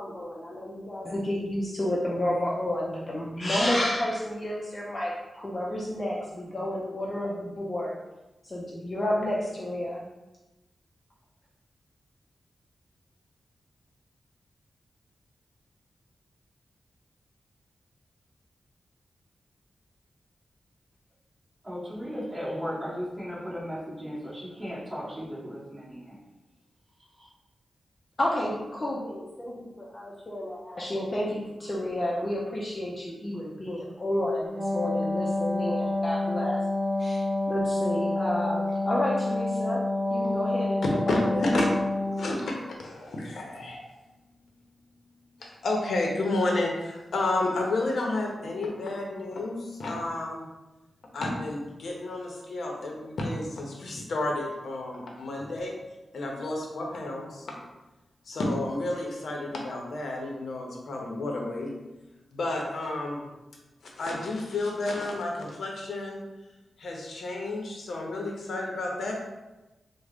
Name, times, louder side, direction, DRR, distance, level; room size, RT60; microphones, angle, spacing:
voice 1, 0.0-7.9 8.4-10.0 28.2-36.6 37.0-41.4, left 1 dB, 25° left, -4 dB, 0.4 m, -31 dB
voice 2, 21.6-26.2 27.1-27.3, equal, 30° right, -10 dB, 1.4 m, -36 dB
Wind instrument woodwind instrument, 34.4-42.4, left 2 dB, 70° right, 0.9 m, -28 dB
voice 3, 41.1-43.9 45.4-50.4 51.1-55.7 56.1-57.5 58.3-61.7 62.3-63.2 63.8-66.2 66.8-69.1, left 2 dB, 70° left, 0 dB, 0.6 m, -31 dB
3.6 x 2.0 x 3.4 m, 1.0 s
wide cardioid pair, 170°, 0 cm